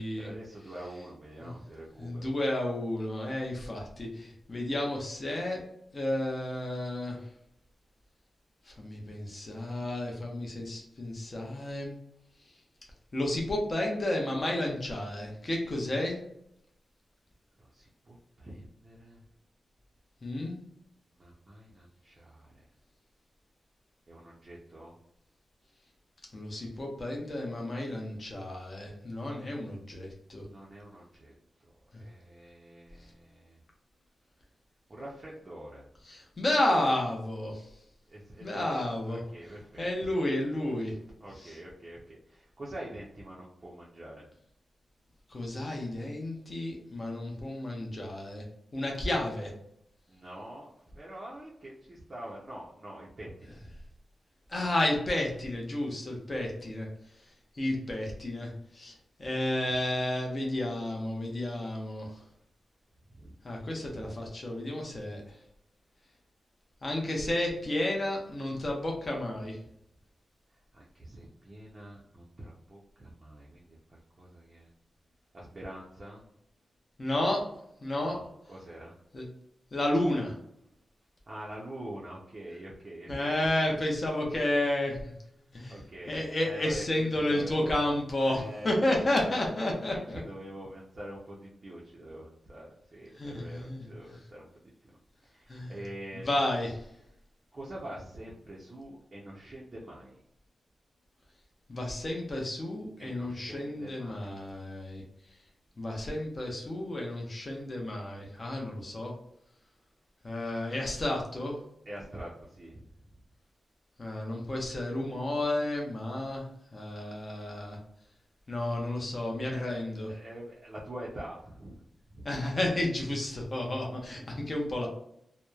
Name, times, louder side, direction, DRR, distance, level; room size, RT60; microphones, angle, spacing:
voice 1, 0.0-2.3 17.5-19.2 21.2-22.6 24.1-24.9 30.5-31.3 31.9-33.6 34.9-35.9 38.1-38.8 39.0-40.1 41.2-44.3 50.1-53.7 63.1-63.3 63.9-64.1 70.7-74.7 75.3-76.2 78.0-78.2 78.5-79.0 81.3-83.8 85.7-87.8 88.3-88.7 89.0-89.5 89.9-94.7 95.2-96.3 97.5-100.2 103.0-104.3 111.9-112.9 119.5-119.8 120.1-121.8 122.1-122.2, right 1 dB, 30° right, -5 dB, 0.5 m, -45 dB
voice 2, 2.0-5.6 5.9-7.2 8.8-11.9 13.1-16.2 20.2-20.6 26.3-30.4 36.1-37.6 38.4-39.2 39.8-40.9 41.4-41.5 45.3-48.4 48.7-49.5 54.5-56.9 57.5-58.9 59.2-62.1 63.4-65.2 66.8-69.6 77.0-77.4 77.8-78.2 79.1-79.3 79.7-80.3 83.1-85.0 85.5-85.8 86.1-90.2 93.2-93.8 95.5-95.7 96.1-96.8 101.7-105.0 105.8-109.1 110.2-111.6 114.0-116.4 116.7-117.8 118.5-120.1 122.2-124.9, left 1 dB, 30° left, 0 dB, 0.6 m, -31 dB
2.9 x 2.0 x 2.3 m, 0.76 s
wide cardioid pair, 155°, 0 cm